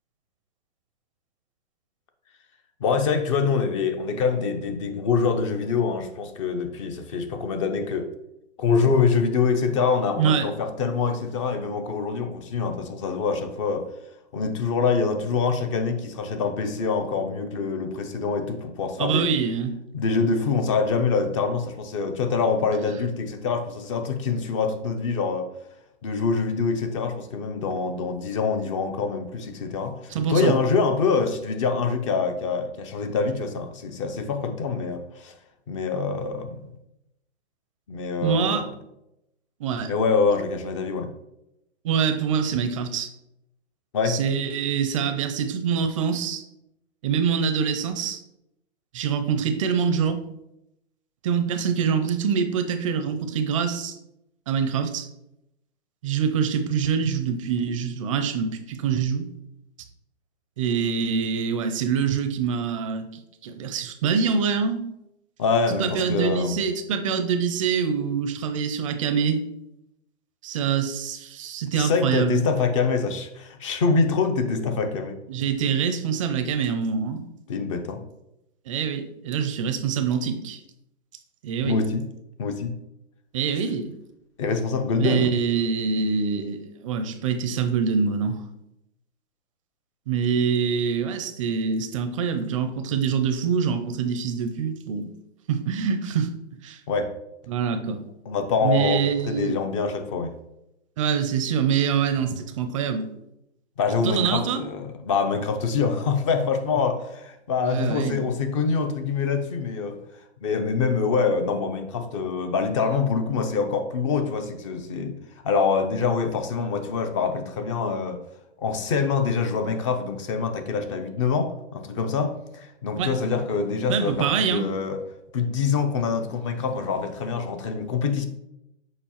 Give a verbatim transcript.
Bon, ouais, c'est vrai que tu vois, nous, on est, des- on est quand même des, des- des gros joueurs de jeux vidéo, hein. Je pense que depuis, ça fait je sais pas combien d'années que qu'on joue aux jeux vidéo, et cetera. On a, on a pu en Ouais. faire tellement, et cetera. Et même encore aujourd'hui, on continue, hein. De toute façon, ça se voit à chaque fois. On est toujours là. Il y en a toujours un chaque année qui se rachète un P C encore mieux que le, le précédent et tout pour pouvoir se Ah faire bah des, oui. Hein. des jeux de fou. On s'arrête jamais là. Littéralement, ça, je pense, que- tu vois, tout à l'heure, on parlait d'adultes, et cetera. Je pense que c'est un truc qui nous suivra toute notre vie, genre euh, de jouer aux jeux vidéo, et cetera. Je pense que même dans, dans dix ans, on y jouera encore, même plus, et cetera. cent pour Toi, il y a un cent. jeu un peu, euh, si tu veux dire un jeu qui a, qui a, qui a changé ta vie, tu vois, c'est un- c'est c'est assez fort comme terme, mais, euh, mais, euh, mais, euh, Moi, mais ouais. ouais, ouais, ouais, un jeu qui a changé ta vie, ouais. Ouais, pour moi, c'est Minecraft. Ouais, C'est, ça a bercé toute mon enfance et même mon adolescence. J'ai rencontré tellement de gens, tellement de personnes que j'ai rencontrées. Tous mes potes actuels, j'ai rencontrés grâce à Minecraft. J'y jouais quand j'étais plus jeune, je joue depuis, je, ouais, je sais même plus depuis quand j'y joue. Et ouais, c'est le jeu qui m'a, qui, qui a bercé toute ma vie en vrai, hein. ouais, Toute mais je ma pense que. période de euh, lycée, toute ma période de lycée où je travaillais sur Akame, ça, c'était C'est vrai que toi, t'es incroyable. staff à Kamé, ça. je- J'oublie trop que t'étais staff à Kamé. J'ai été responsable Akame à un moment, hein. T'es une bête, hein. Eh oui, et là je suis responsable antique. Eh Moi oui, aussi, moi aussi. eh oui. Et responsable Golden. Mais ouais, j'ai pas été Sam Golden moi, non. Mais ouais, c'était c'était incroyable. J'ai rencontré des gens de fous, j'ai rencontré des fils de pute. Bon, Ouais, voilà quoi. on n'a pas rencontré des Mais gens bien à chaque fois, ouais. ouais, c'est sûr. Mais ouais, non, c'était trop incroyable. Bah, j'avoue, Toi, t'en as un, Minecraft, toi? euh, bah, Minecraft aussi, hein. En vrai, franchement, euh, bah, de toute Ouais, façon, on s'est on oui. s'est connus, entre guillemets, là-dessus, mais, euh, mais, mais même, euh, ouais, euh, non, moi, Minecraft, euh, bah, littéralement, pour le coup, moi, c'est encore plus gros, tu vois, c'est que c'est... c'est- Alors, euh, déjà, ouais, forcément, moi, tu vois, je me rappelle très bien, euh, en C M un, déjà, je jouais à Minecraft, donc C M un, t'as quel âge? T'as huit neuf ans, un truc comme ça. Donc, tu Ouais, vois, ça veut dire que, déjà, ça ouais, doit bah faire plus pareil, hein. de, plus de dix ans qu'on a notre compte Minecraft. Moi, je me rappelle très bien, je rentrais d'une compétition.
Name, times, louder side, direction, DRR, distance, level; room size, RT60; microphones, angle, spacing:
voice 1, 2.8-8.1 8.6-13.9 14.3-19.3 19.9-25.5 26.0-35.3 35.7-36.7 37.9-38.7 39.9-41.1 43.9-44.2 65.4-66.6 71.7-75.2 77.5-78.0 81.6-82.1 82.4-82.8 84.4-85.3 96.9-97.1 98.3-100.4 103.8-110.0 110.4-115.2 115.4-118.2 118.6-125.0 125.3-128.2, left 5 dB, 30° left, 7 dB, 0.6 m, -25 dB
voice 2, 19.0-19.8 30.1-30.6 38.2-38.6 39.6-39.9 41.8-43.1 44.1-46.4 47.0-48.2 48.9-50.2 51.2-54.0 54.5-55.1 56.0-59.3 60.6-63.1 63.4-64.8 65.7-69.4 70.4-72.4 75.3-77.2 78.7-80.6 81.4-81.8 83.3-83.9 84.9-88.4 90.1-95.1 95.5-96.3 96.6-96.8 97.5-98.0 98.6-99.6 101.0-103.1 104.0-104.6 107.6-108.2 123.0-123.1 123.9-124.7, right 6 dB, 30° right, 9 dB, 0.5 m, -25 dB
6.8 x 4.9 x 2.9 m, 0.85 s
hypercardioid pair, 145°, 34 cm